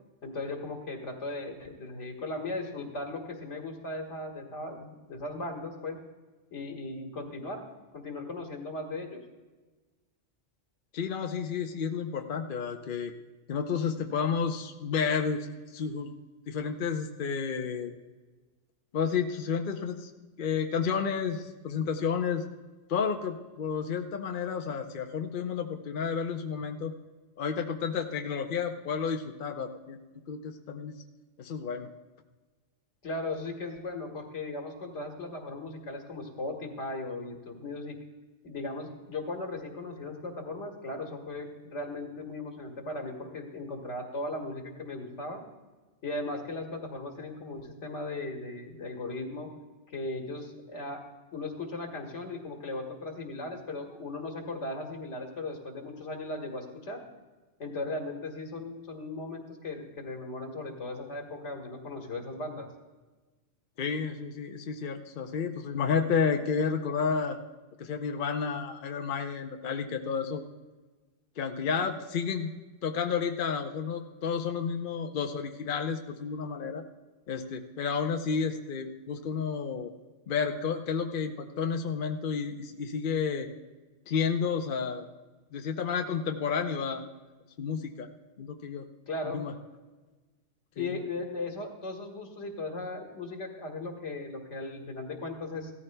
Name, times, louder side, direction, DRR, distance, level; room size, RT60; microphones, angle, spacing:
voice 1, 0.2-6.0 6.5-7.6 7.9-9.2 33.0-38.0 38.4-45.4 46.0-49.5 49.9-51.0 51.3-57.0 57.6-62.7 89.1-89.4 90.8-95.7, left 2 dB, 70° left, 2 dB, 1.8 m, -37 dB
voice 2, 10.9-13.1 13.5-15.5 15.7-16.1 16.5-17.9 18.9-20.1 20.4-22.4 22.9-26.9 27.4-30.0 30.3-30.9 31.4-31.9 63.8-67.4 67.8-70.4 71.4-72.5 72.8-76.8 77.3-79.9 80.3-83.5 84.1-85.0 85.5-87.0 87.6-88.1 88.4-88.9 89.2-89.5 90.8-91.0, left 6 dB, 50° left, 5 dB, 0.8 m, -31 dB
16.0 x 13.5 x 2.2 m, 1.2 s
omnidirectional pair, 1.3 m